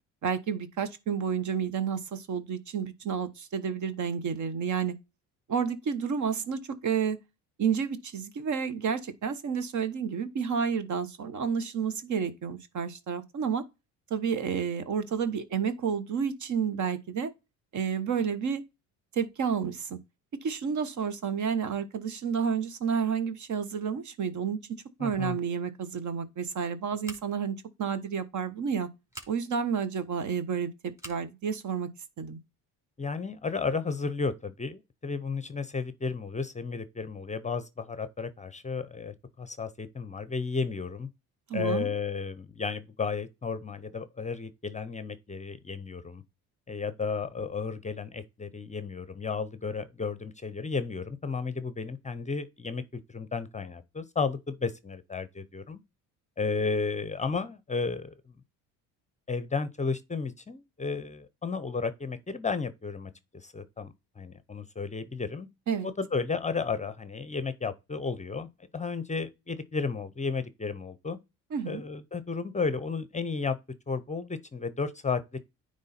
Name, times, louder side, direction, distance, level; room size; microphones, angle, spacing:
voice 1, 0.2-4.9 5.5-7.2 7.6-13.6 14.1-17.3 17.7-18.6 19.1-20.0 20.4-24.6 25.0-28.9 29.3-30.7 31.0-31.9 32.2-32.4 41.5-41.9 65.7-65.9 71.5-71.8, right 7 dB, 50° right, 1.1 m, -30 dB
voice 2, 25.0-25.4 33.0-41.1 41.5-46.2 46.7-52.8 53.1-55.8 56.4-58.4 59.3-65.5 65.8-71.2 71.7-73.6 73.9-75.4, left 4 dB, 20° left, 0.7 m, -33 dB
Scissors, 27.0-27.5 29.1-29.3 30.9-31.2, equal, 10° right, 2.8 m, -45 dB
9.5 x 3.2 x 4.2 m
supercardioid pair, 80°, 37 cm